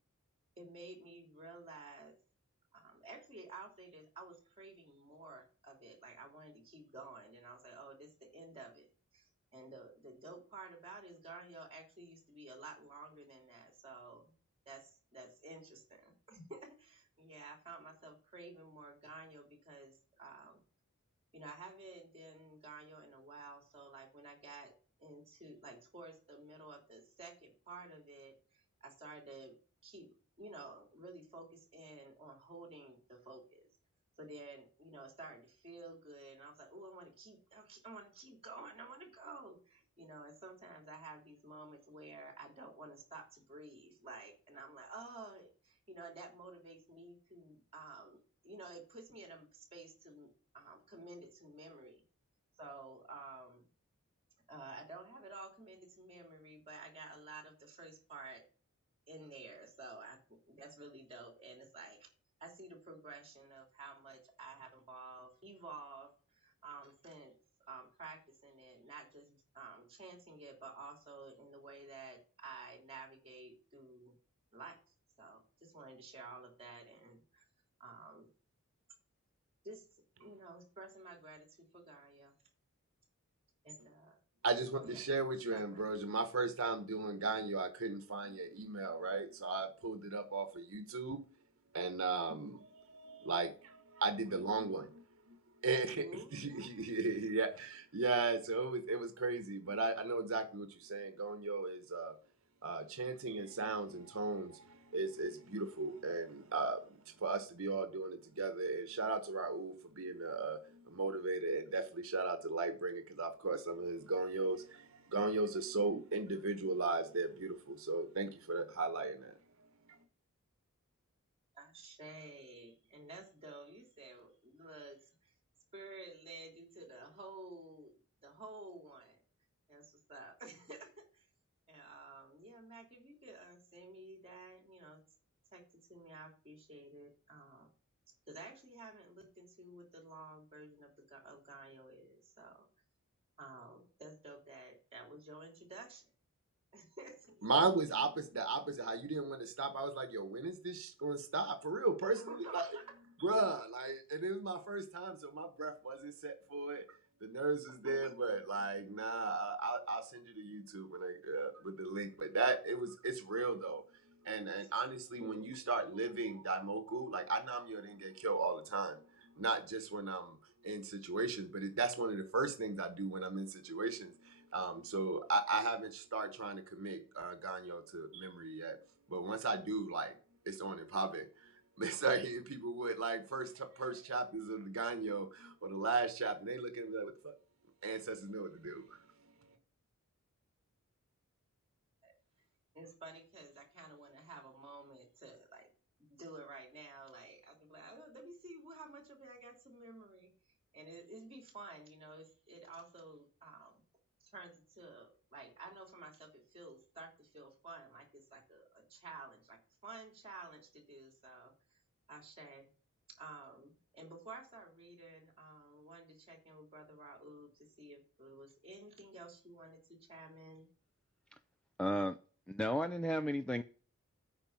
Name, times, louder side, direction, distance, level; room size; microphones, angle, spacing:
voice 1, 0.6-2.1 2.7-8.9 9.1-14.3 14.6-20.6 21.3-24.7 25.0-29.6 29.8-33.7 34.2-52.0 52.5-53.7 54.5-58.4 59.1-62.1 62.4-67.3 67.6-74.2 74.5-74.8 75.2-77.5 77.8-78.3 79.6-79.8 80.2-82.4 83.6-84.2 84.7-85.1 85.5-85.8 92.3-92.7 96.0-96.5 121.5-125.3 125.7-129.2 129.7-131.3 131.7-135.0 135.5-135.6 135.9-137.7 138.3-142.7 143.4-146.1 146.7-147.5 152.1-152.8 156.7-156.8 157.8-158.1 164.6-164.7 165.2-165.3 192.0-192.1 192.4-192.5 192.7-195.7 196.1-203.8 204.2-211.8 212.1-212.7 213.2-220.7, right 3 dB, 25° right, 3.1 m, -52 dB
voice 2, 84.4-91.2 91.7-92.5 92.9-95.4 95.6-102.2 102.6-119.3 119.9-120.0 147.4-152.6 153.2-156.8 157.2-170.4 170.6-178.8 179.1-180.2 180.5-181.5 181.8-187.3 187.8-189.0 189.4-189.6, right 3 dB, 65° right, 1.2 m, -37 dB
voice 3, 221.8-222.2 222.5-223.6, equal, 5° left, 0.4 m, -34 dB
9.0 x 5.2 x 7.2 m
head